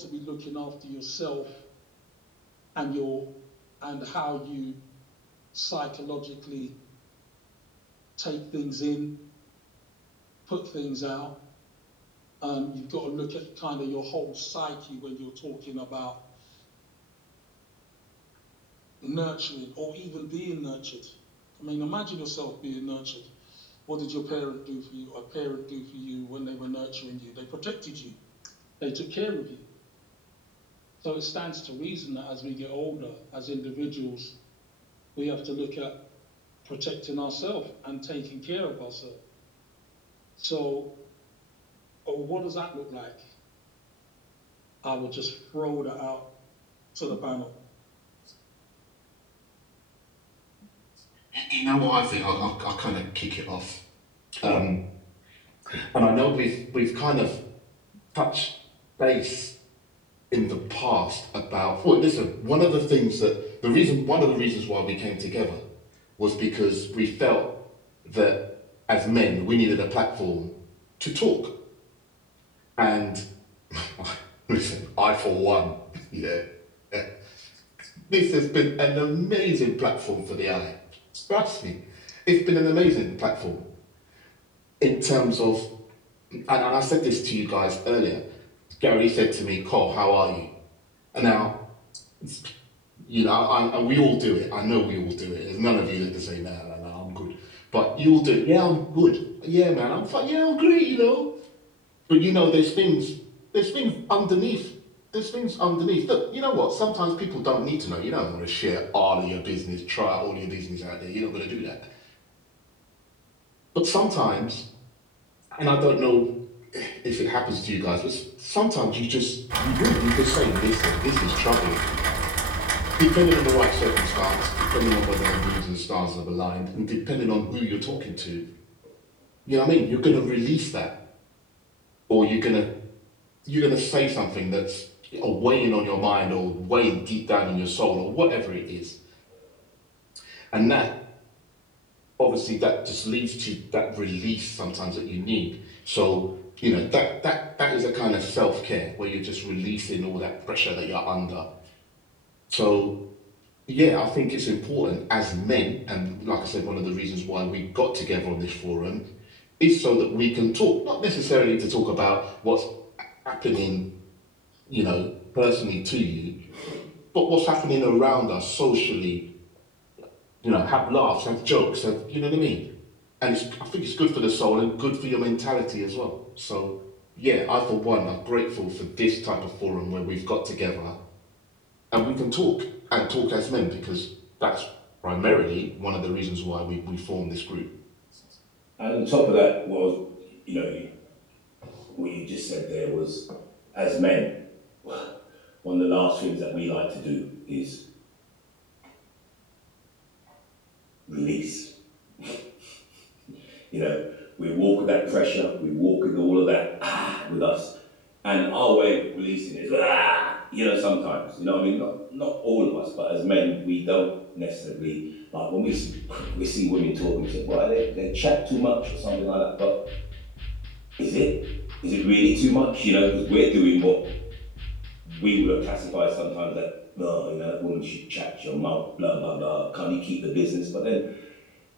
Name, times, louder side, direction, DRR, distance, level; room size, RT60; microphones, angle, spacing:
voice 1, 0.0-1.6 2.7-3.2 3.8-4.8 5.5-6.7 8.2-9.1 10.5-11.3 12.4-16.1 16.4-16.6 19.0-21.1 21.6-28.1 28.8-29.6 31.0-34.3 35.2-35.9 36.6-39.2 40.4-40.8 42.0-43.3 44.8-46.2 46.9-47.5 52.4-52.5 54.4-54.6, right 1 dB, 35° left, 0 dB, 1.2 m, -34 dB
voice 2, 51.3-53.8 54.3-54.7 55.7-57.4 58.1-58.5 59.0-59.5 60.3-61.2 61.5-65.6 66.2-67.4 68.0-68.4 68.9-70.5 71.0-71.4 72.8-73.2 73.7-74.2 74.5-75.7 76.1-76.4 76.9-77.5 78.1-80.7 81.1-83.6 84.8-85.7 86.3-88.2 88.8-90.5 91.1-91.5 92.2-92.4 93.1-101.2 102.1-103.1 103.5-104.7 105.1-111.7 113.8-114.6 115.6-116.3 116.7-122.3 123.0-128.4 129.5-130.9 132.1-132.7 133.4-134.8 135.1-138.9 140.2-140.9 142.2-146.2 146.6-151.4 152.5-152.9 153.7-159.0 159.3-162.7 163.2-163.8 164.7-166.3 167.1-169.2 170.4-172.6 173.2-176.7 177.2-181.0 181.9-182.6 182.9-184.1 184.4-184.7 185.0-187.6, left 1 dB, 10° left, -7 dB, 2.5 m, -24 dB
Rain, 119.5-125.6, right 4 dB, 40° right, 0.6 m, -26 dB
voice 3, 166.5-166.8 188.8-189.9 190.5-190.9 191.6-193.4 193.7-194.3 194.8-195.1 195.6-197.2 197.5-197.8 201.1-201.7 202.2-202.8 203.4-207.7 208.2-214.1 214.3-215.0 215.3-219.7 221.0-221.3 221.8-224.0 225.1-226.7 226.9-231.2, equal, 5° right, -6 dB, 1.8 m, -24 dB
sound 1, 215.7-225.7, left 1 dB, 75° left, 2.1 m, -37 dB
11.0 x 4.3 x 2.3 m, 0.75 s
head